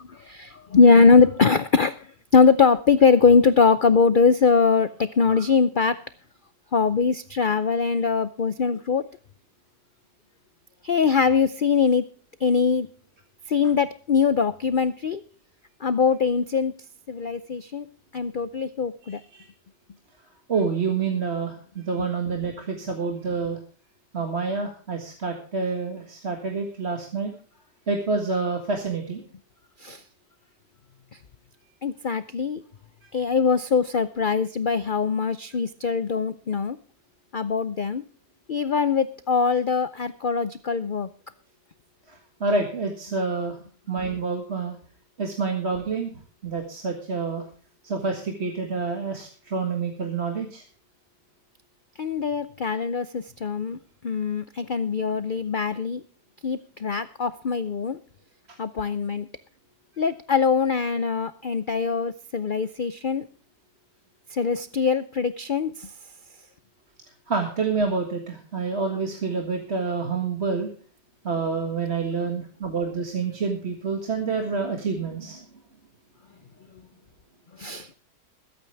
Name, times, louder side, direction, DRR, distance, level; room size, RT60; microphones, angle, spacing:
voice 1, 0.2-1.9 2.3-6.0 6.7-9.0 10.8-12.1 12.4-12.9 13.5-15.2 15.8-16.7 17.1-17.9 18.1-19.2 29.8-30.0 31.8-32.6 33.1-36.8 37.3-38.0 38.5-41.1 52.0-53.8 54.0-56.0 56.4-58.0 58.6-59.3 60.0-63.2 64.3-65.9 77.6-77.9, left 5 dB, 75° left, 13 dB, 0.4 m, -22 dB
voice 2, 19.0-19.4 20.5-23.6 24.1-27.3 27.9-29.2 42.4-43.6 43.9-44.8 45.2-46.1 46.4-47.4 47.8-50.6 67.3-70.7 71.2-75.4, right 4 dB, 40° right, 2 dB, 2.0 m, -28 dB
21.5 x 9.0 x 3.4 m, 0.40 s
omnidirectional pair, 1.7 m